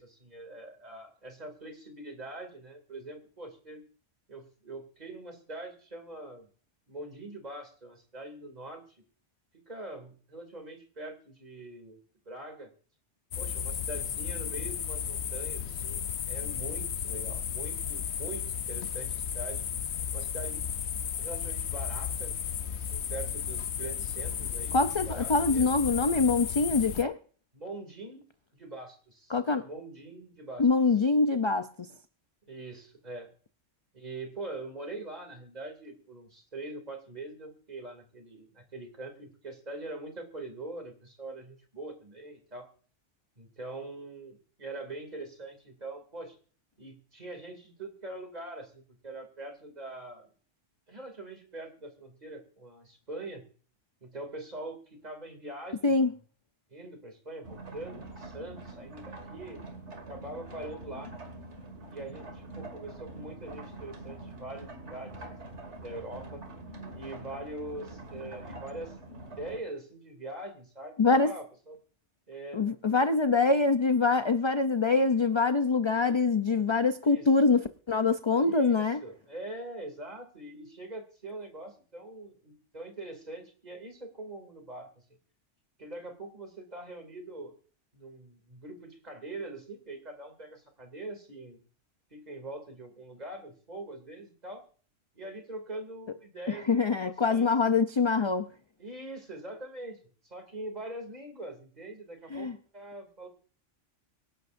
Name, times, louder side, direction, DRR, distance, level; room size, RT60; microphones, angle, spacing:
voice 1, 0.0-3.8 4.3-6.5 6.9-9.0 9.7-12.0 12.3-12.7 13.4-16.0 16.3-19.6 20.1-20.7 21.2-24.8 25.1-25.7 27.5-28.2 28.5-30.7 31.0-31.1 32.5-33.3 33.9-42.7 43.4-46.4 46.8-50.3 50.9-53.5 54.0-56.1 56.7-59.6 60.1-61.1 61.9-66.4 66.9-68.9 69.4-71.8 72.3-72.6 77.0-77.3 78.3-85.0 85.8-87.6 87.9-91.6 92.1-94.6 95.1-97.5 98.8-100.0 100.2-103.3, right 2 dB, 35° right, 5 dB, 2.8 m, -43 dB
sound 1, 13.3-27.0, left 8 dB, 65° left, 1.0 m, -34 dB
voice 2, 24.7-27.2 29.3-29.6 30.6-31.9 55.8-56.1 71.0-71.3 72.5-77.6 77.9-79.0 96.5-98.5 102.3-102.6, left 4 dB, 35° left, 9 dB, 0.4 m, -24 dB
sound 2, 57.4-69.6, right 2 dB, 70° right, 2.3 m, -44 dB
25.0 x 11.0 x 2.6 m, 0.43 s
omnidirectional pair, 1.2 m